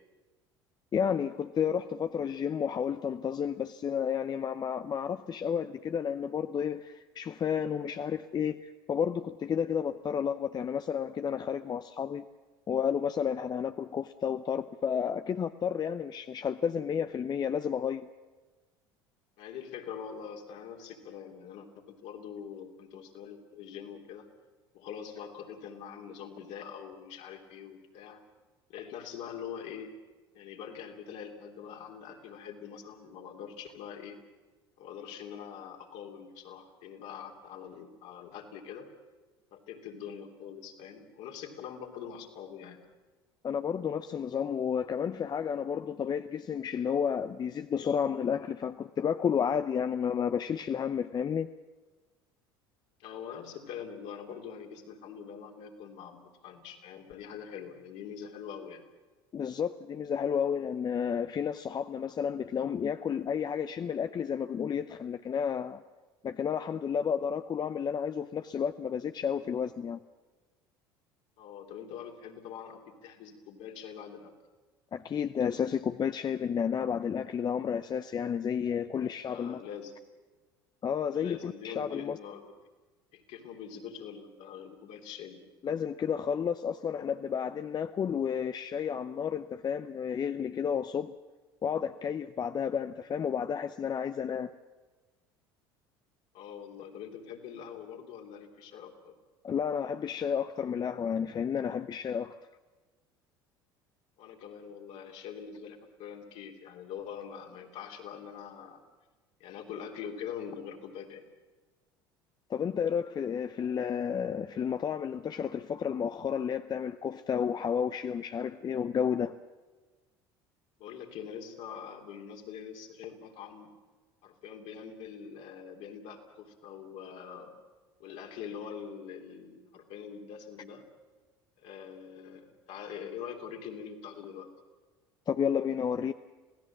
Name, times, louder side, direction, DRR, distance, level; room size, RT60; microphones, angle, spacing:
voice 1, 0.9-12.2 12.7-18.1 43.4-51.5 59.3-65.8 66.2-70.0 74.9-79.6 80.8-82.2 85.6-91.1 91.6-94.5 99.4-102.3 112.5-119.3 135.3-136.1, left 7 dB, 35° left, 10 dB, 0.7 m, -31 dB
voice 2, 19.4-24.3 24.7-28.2 28.7-29.9 30.3-34.2 34.8-38.9 39.5-42.8 53.0-58.8 71.4-74.3 79.2-80.0 81.1-82.5 83.1-85.4 96.3-99.1 104.2-108.8 109.4-111.2 120.8-123.7 124.2-127.5 128.0-130.8 131.6-134.5, left 7 dB, 60° left, 2 dB, 3.2 m, -44 dB
27.5 x 17.0 x 7.4 m, 1.3 s
hypercardioid pair, 70°, 12 cm